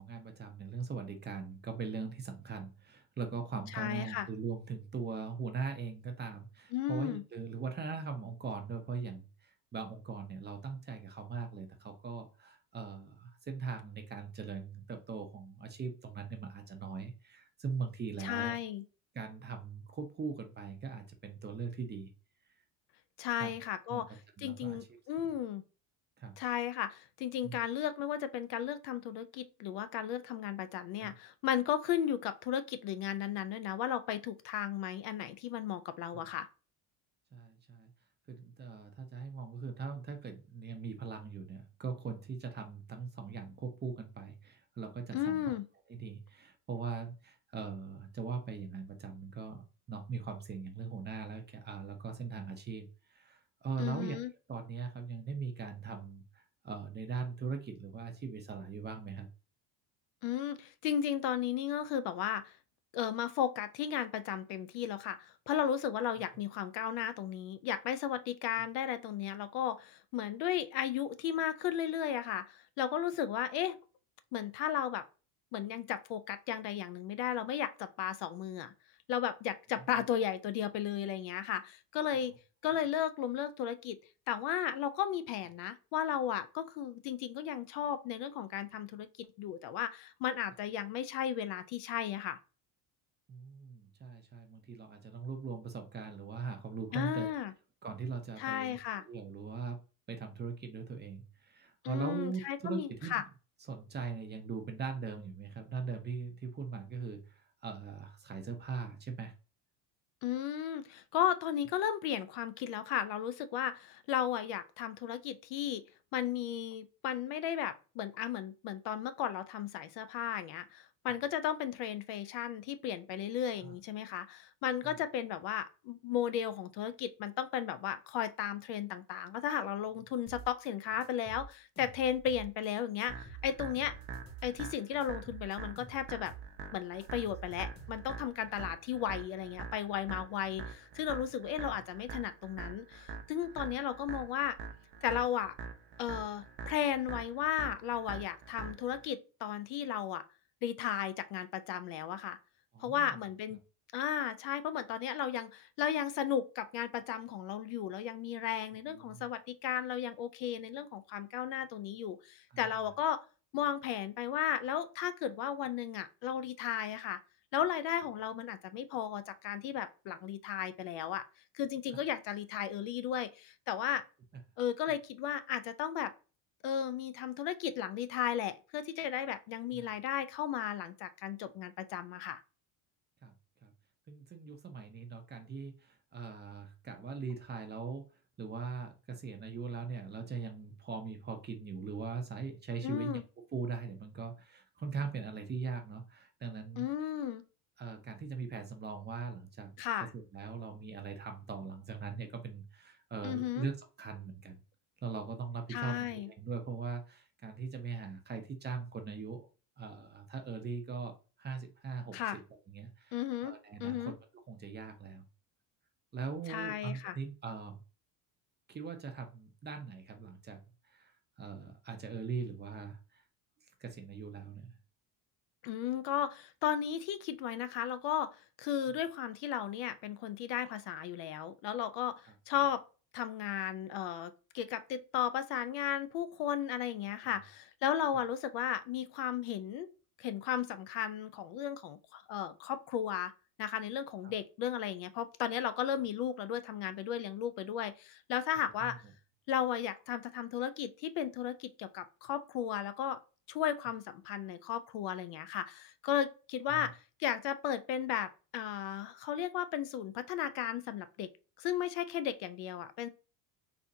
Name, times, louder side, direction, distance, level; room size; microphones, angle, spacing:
voice 1, 0.0-9.3 9.7-18.6 19.1-22.1 23.4-23.5 23.9-24.0 24.4-24.8 26.2-26.3 27.4-27.6 31.0-31.1 36.1-36.2 37.3-37.9 38.3-45.4 45.9-49.6 49.9-52.9 53.1-54.2 54.5-59.3 93.3-97.3 97.8-99.8 100.1-103.2 103.7-109.3 121.1-121.2 123.6-123.8 124.8-124.9 152.7-153.1 158.8-159.2 179.7-179.9 183.2-183.3 183.6-183.7 184.1-188.0 188.4-193.2 193.5-196.9 197.8-199.7 200.1-203.7 204.0-204.6 205.0-209.5 209.8-211.1 211.4-212.4 212.7-214.1 214.5-215.2 216.1-217.8 218.7-220.6 220.9-221.1 221.4-223.0 223.8-224.7 248.8-249.0 256.7-256.9, right 5 dB, 20° right, 0.6 m, -41 dB
voice 2, 3.7-4.3 6.7-7.2 18.2-18.8 23.2-25.6 26.4-36.5 45.1-45.7 53.8-54.3 60.2-62.6 62.9-73.8 74.3-75.1 75.5-78.7 79.1-82.3 82.6-84.0 84.3-92.4 96.9-97.5 98.4-99.0 101.8-103.2 110.2-115.8 116.1-133.9 134.4-136.3 136.7-144.6 145.0-145.5 146.0-150.2 150.6-152.4 152.8-153.6 153.9-163.2 163.5-167.2 167.5-171.2 171.5-174.0 174.6-176.1 176.6-182.4 192.8-193.2 196.8-197.4 199.8-200.1 203.2-203.7 205.7-206.3 212.1-212.4 213.1-213.5 213.8-214.1 216.5-217.2 225.6-232.8 233.1-239.9 240.2-243.3 243.6-249.0 249.5-253.2 253.5-261.3 261.6-263.1, left 10 dB, 65° left, 0.6 m, -35 dB
sound 1, 130.3-130.7 131.0-132.7 133.0-134.7 135.0-136.5 136.8-138.3, right 6 dB, 30° left, 1.5 m, -48 dB
sound 2, 133.1-149.1, right 5 dB, 55° right, 0.9 m, -45 dB
4.0 x 2.8 x 2.7 m
cardioid pair, 125°, 47 cm